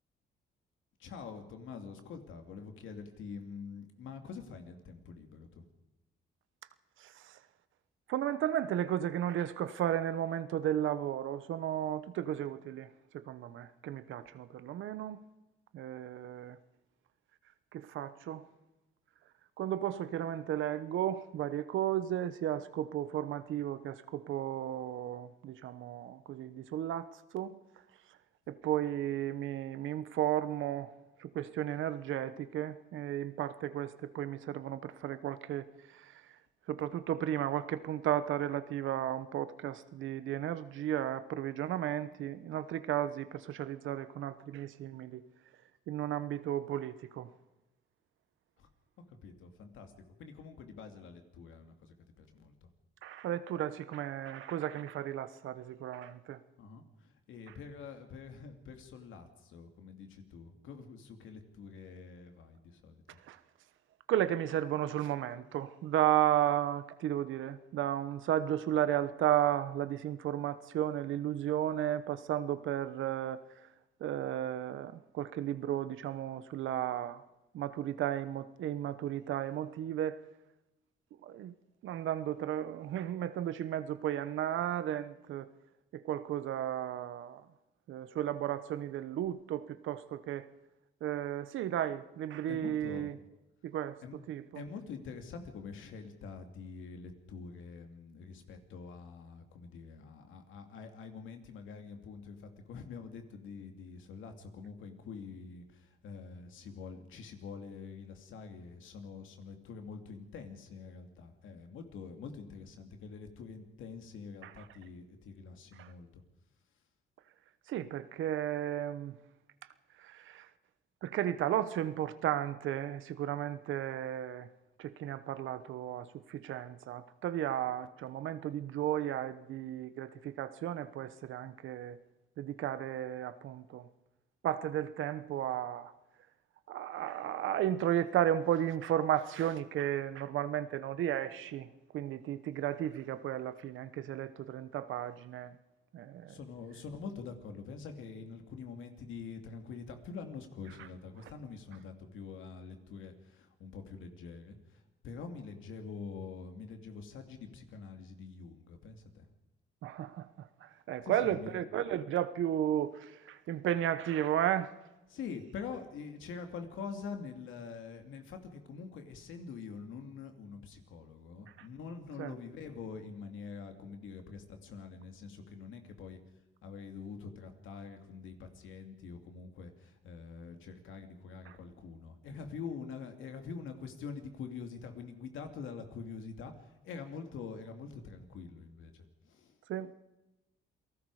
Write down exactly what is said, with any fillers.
Ciao Tommaso, ascolta, volevo chiederti, mm, ma cosa fai nel tempo libero tu? Fondamentalmente le cose che non riesco a fare nel momento del lavoro sono tutte cose utili, secondo me, che mi piacciono perlomeno. Eh, che faccio? Quando posso chiaramente leggo varie cose, sia a scopo formativo che a scopo, diciamo così, di sollazzo, e poi mi, mi informo su questioni energetiche e in parte queste poi mi servono per fare qualche, soprattutto prima, qualche puntata relativa a un podcast di, di energia e approvvigionamenti, in altri casi per socializzare con altri miei simili in un ambito politico. Ho capito, fantastico. Quindi comunque di base la lettura è una cosa che ti piace molto. La lettura sì, come cosa che mi fa rilassare sicuramente. Ah. E per, per- per sollazzo, come dici tu, co- su che letture vai di solito? Quelle che mi servono sul momento, da, che ti devo dire, da un saggio sulla realtà, la disinformazione, l'illusione, passando per eh, eh, qualche libro, diciamo, sulla maturità e immo- e immaturità emotive, andando tra, mettendoci in mezzo poi Hannah Arendt e qualcosa eh, su elaborazioni del lutto, piuttosto che, eh, sì, dai, È molto, libri di è, questo è tipo. molto interessante come scelta di letture mh, rispetto a, come dire, a- a- a- ai, ai momenti magari appunto, infatti come abbiamo detto, di, di sollazzo, comunque in cui eh, si vuol- ci si vuole rilassare, sono, sono letture molto intense in realtà. È molto, molto interessante che le letture intense in realtà ti, ti rilassino molto. Sì, perché per carità l'ozio è importante, sicuramente c'è chi ne ha parlato a sufficienza, tuttavia c'è un momento di gioia e di gratificazione può essere anche dedicare appunto parte del tempo a, a- a introiettare un po' di informazioni che normalmente non riesci, quindi ti, ti gratifica poi alla fine, anche se hai letto trenta pagine. eh, Sono, sono molto d'accordo, pensa che in alcuni momenti di tranquillità, più l'anno scorso in realtà, quest'anno mi sono dato più a letture un po' più leggere, però mi leggevo, mi leggevo saggi di psicanalisi di Jung, pensa te. Eh, Sì, quello sì, è, mi- quello è già più impegnativo, eh? Sì, però eh, c'era qualcosa nel, nel fatto che comunque, essendo io non uno psicologo, non, Sì. non lo vivevo in maniera, come dire, prestazionale, nel senso che non è che poi avrei dovuto trattare con dei pazienti o comunque eh, cercare di curare qualcuno. Era più una, era più una questione di curiosità, quindi guidato dalla curiosità, era molto, era molto tranquillo invece. Sì.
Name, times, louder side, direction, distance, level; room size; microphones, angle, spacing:
voice 1, 1.0-5.6 48.6-48.7 49.1-49.9 50.2-52.7 56.6-63.0 92.5-93.1 94.0-94.2 94.5-116.2 146.3-159.3 161.0-161.6 165.1-176.2 176.6-189.6, left 5 dB, 80° left, 2.7 m, -46 dB
voice 2, 7.0-7.3 8.1-12.9 13.1-15.2 15.7-16.6 17.7-18.4 19.6-27.1 27.3-27.6 28.5-30.9 31.2-35.7 35.9-36.1 36.7-45.2 45.9-47.3 53.0-56.4 63.3-63.4 64.1-73.4 74.0-77.2 77.5-80.2 81.2-81.5 81.8-85.5 85.9-87.4 87.9-90.4 91.0-93.1 93.6-94.0 94.3-94.4 114.4-114.5 115.8-115.9 117.7-119.1 120.0-120.5 121.0-124.5 124.8-132.0 132.4-133.9 134.4-135.9 136.7-141.7 141.9-145.5 145.9-146.4 159.8-164.7 172.2-172.3 189.7-189.9, right 11 dB, 80° right, 1.1 m, -34 dB
28.0 x 18.5 x 5.0 m
cardioid pair, 90°, 20 cm